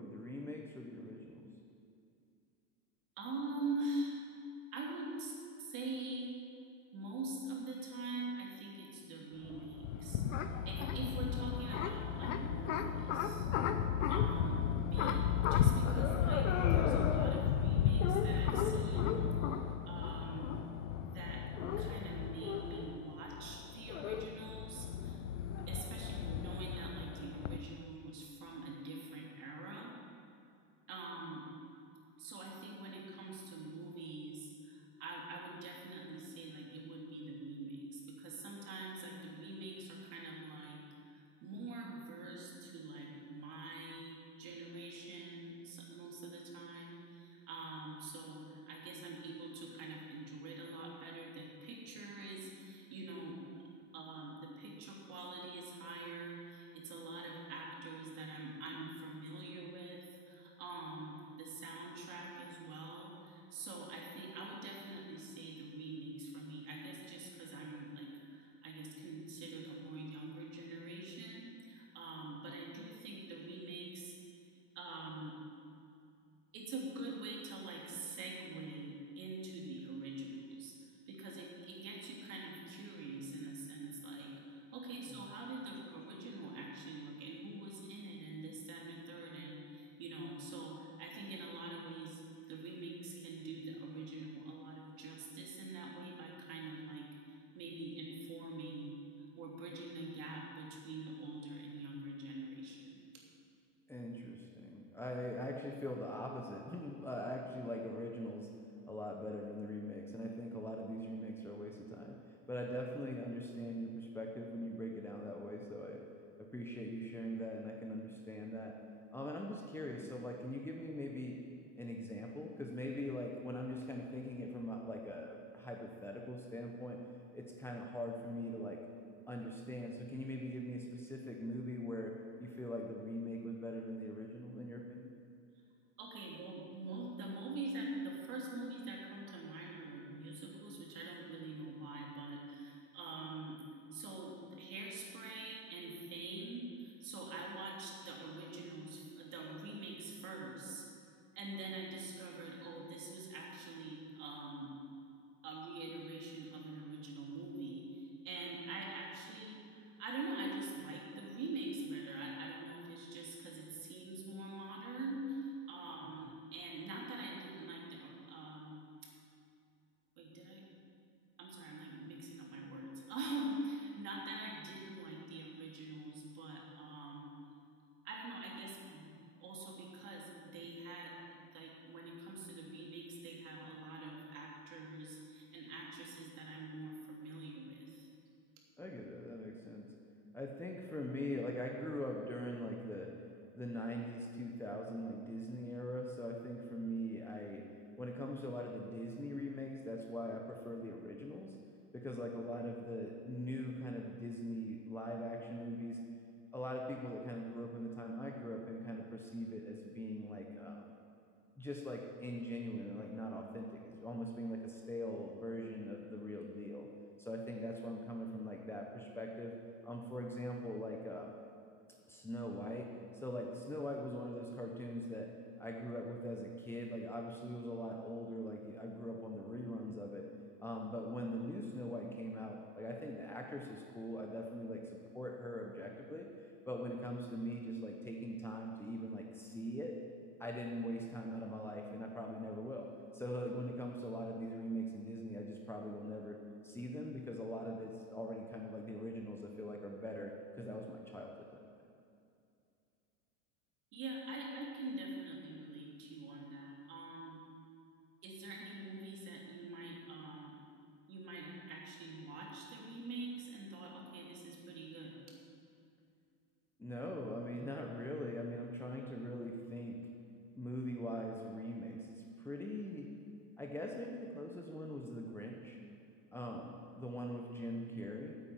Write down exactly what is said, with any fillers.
The remakes or the originals? Um, I would say most of the time, I think it's the remakes. If, if we're talking about like movies, um, be, just because like there's a lot of remakes that I've seen um, that kind of made me watch the originals, especially knowing that like the original was from a different era. Um, so I think when it comes to movies, I, I would definitely say like it would be the remakes because sometimes like the remakes are kind of like more versed to like my generation so- most of the time. Um, so I guess I'm able to kind of enjoy it a lot better. The picture is, you know, um, the picture quality is higher. It's a lot of actors that I'm I'm familiar with. Um, the soundtrack as well. So I think I would definitely say the remakes for me. I guess just because I'm like I guess considered a more younger generation. Um, but I do think the remakes um it's a good way to like segue into the originals because it, it gets you kind of curious in a sense like okay so how did the original actually look and who was in it and this that and the third and you know so I think in a lot of ways the remakes can do the original a lot of justice in that way by kind of like maybe informing or bridging the gap between the older and younger generation. Interesting. I actually feel the opposite. I actually like originals a lot better than the remakes, and I think a lot of these remakes are a waste of time. But I definitely understand your perspective when you break it down that way. So I appreciate you sharing that, and I can understand that. Um, and I'm just curious. So, like, can you give me maybe an example? Because maybe like when I'm just kind of thinking it from a, like a hypothetical standpoint, it's kind of hard for me to like understand. So, can you maybe give me a specific movie where you feel like the remake was better than the original, in your opinion? Okay, well, mo- the movies that the first movies that come to mind are like musicals, which I don't really know why, but um, so Hairspray and Fame. So I watched the originals, the remakes first, and then I discovered, oh, this was actually um a reiteration of an original movie. And I actually, I don't know, I just like the remakes better. I, I don't know if it's just because it seems more modern. Um, and not that I didn't like the, um, wait, did I? I'm sorry, I'm like mixing up my words. Um, not that I didn't like the originals, but um, I don't know. I guess also because they had like when it comes to the remakes, they have a lot of actors and actresses that I'm more familiar with. I get it. That makes sense. I think for me, like I grew up during like the the nineties, two thousand like Disney era, so I think for me, I when it comes to a lot of the Disney remakes, that's why I prefer the originals because like a lot of the new kind of Disney live action movies, a lot of people that kind of grew up in the time I grew up in kind of perceive it as being like um just like ingenuine and like not authentic. It's almost being like a stale version of the real deal. So I think that's where I'm coming from, like that perspective. Um, for example, like um, Snow White. So like Snow White was one of those cartoons that I grew up with as a kid. Like obviously it was a lot older. Like I grew up on the reruns of it. Um, but when the new Snow White came out, like I think the actress is cool. I definitely like support her objectively. But when it comes to me just like taking time to even like see it, I didn't waste time out of my life and I probably never will. So like when it comes to a lot of these remakes in Disney, I just probably will never see them because a lot of it's already kind of like the originals I feel like are better because that was my childhood type of thing. Yeah, I, I can definitely relate to you on that. Um, is there any movies that you might um you might have actually watched the remakes and thought, okay, this is pretty good? No, I mean not really. I mean I'm trying to really think movie wise remakes. It's pretty I guess maybe the closest one was The Grinch. Um, the one with Jim Carrey.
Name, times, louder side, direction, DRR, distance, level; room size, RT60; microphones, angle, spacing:
voice 1, 0.0-1.5 103.9-108.5 108.9-112.2 112.5-116.0 116.4-118.8 119.1-121.4 121.8-127.0 127.3-128.8 129.3-132.1 132.4-135.1 188.8-189.9 190.3-193.1 193.5-197.7 198.0-201.6 201.9-206.0 206.5-210.9 211.6-216.9 217.2-219.5 219.8-221.3 222.1-225.3 225.6-230.2 230.6-236.3 236.7-240.0 240.4-246.4 246.6-251.7 266.8-270.0 270.6-273.1 273.6-275.8 276.3-278.4, equal, 5° left, 0 dB, 1.0 m, -42 dB
voice 2, 3.2-4.3 4.7-5.3 5.6-6.3 6.9-10.2 10.6-13.5 14.1-20.5 21.0-21.5 21.8-29.9 30.9-31.5 32.2-40.8 41.1-53.4 53.9-74.1 74.7-75.4 76.5-80.7 81.1-92.2 92.5-99.0 99.3-103.0 136.0-143.6 143.9-150.9 151.3-154.8 155.4-168.8 170.2-170.7 171.4-177.3 178.0-179.1 179.4-188.1 253.9-257.4 258.2-260.6 261.1-265.2, right 2 dB, 60° right, -1 dB, 3.3 m, -45 dB
sound 1, 9.4-27.6, left 9 dB, 80° left, 0.9 m, -34 dB
9.1 x 8.7 x 8.6 m, 2.4 s
supercardioid pair, 120°, 37 cm